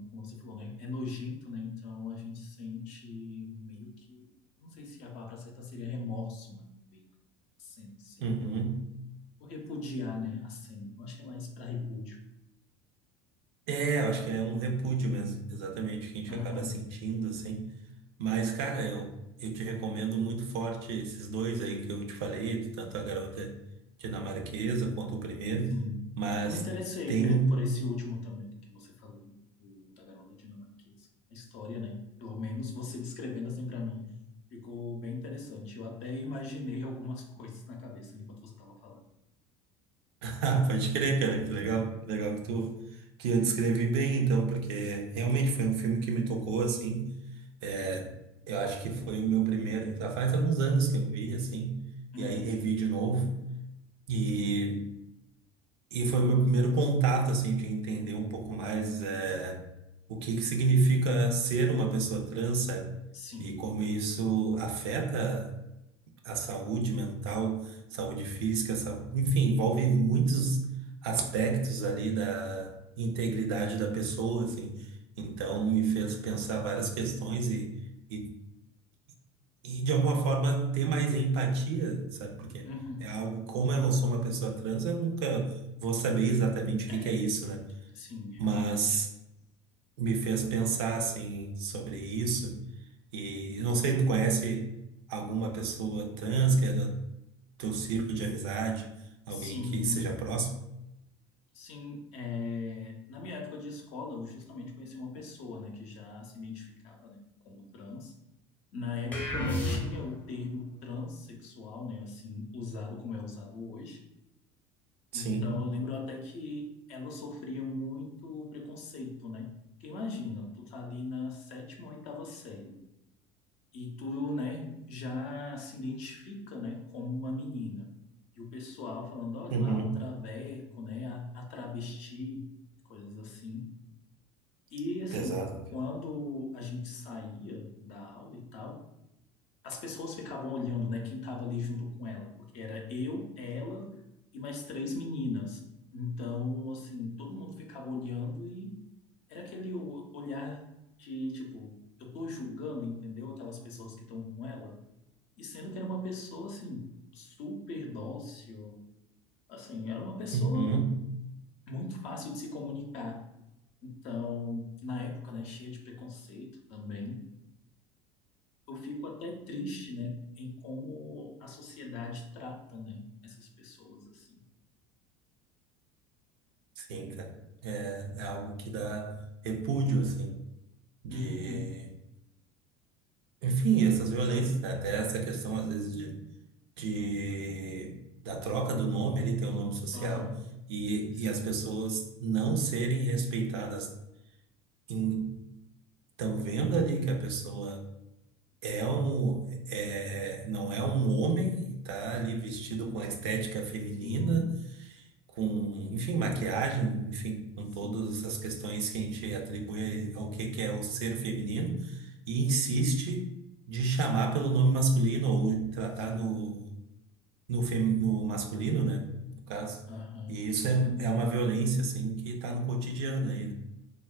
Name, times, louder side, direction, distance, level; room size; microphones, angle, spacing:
voice 1, 0.0-4.3 4.6-6.6 6.9-7.0 7.6-8.3 9.4-12.2 16.3-16.8 25.7-26.0 26.4-34.1 34.5-39.0 52.1-52.5 63.1-63.6 82.6-83.1 86.9-87.2 87.9-89.0 99.3-100.1 101.5-108.1 108.7-114.0 115.1-119.5 119.8-122.8 123.7-127.9 128.4-132.5 132.9-133.7 134.7-138.8 139.6-143.9 144.3-145.6 145.9-148.8 149.3-150.6 151.0-154.8 155.4-158.9 159.5-160.8 161.7-163.2 163.8-167.3 168.7-174.4 181.1-181.7 189.9-190.4 191.1-191.5 204.0-204.5 207.8-208.0 216.0-216.4 219.9-220.4, left 3 dB, 50° left, 0.6 m, -39 dB
voice 2, 8.2-8.9 13.7-17.7 18.2-19.1 19.4-23.5 24.0-25.8 26.2-26.6 27.1-27.6 40.2-47.1 47.6-48.1 48.5-51.8 52.2-53.4 54.1-54.9 55.9-59.7 60.1-62.9 63.4-65.5 66.2-70.6 71.0-74.9 75.2-77.7 78.1-78.3 79.6-82.7 83.0-87.6 88.4-89.1 90.0-92.6 93.1-94.7 95.1-96.9 97.6-98.9 99.3-100.6 109.4-109.8 115.1-115.6 129.5-130.1 135.1-135.6 160.3-161.0 176.8-180.4 181.0-181.9 183.4-186.3 186.8-190.3 190.7-193.9 194.9-195.4 196.2-197.8 198.6-204.5 204.9-205.0 205.3-213.3 213.7-216.7 217.5-219.1 219.5-219.8 220.3-223.5, right 4 dB, 60° right, 0.4 m, -30 dB
sound 1, 109.1-110.3, left 1 dB, 10° left, 0.6 m, -32 dB
3.3 x 2.0 x 2.3 m
figure-of-eight pair, 70°, 15 cm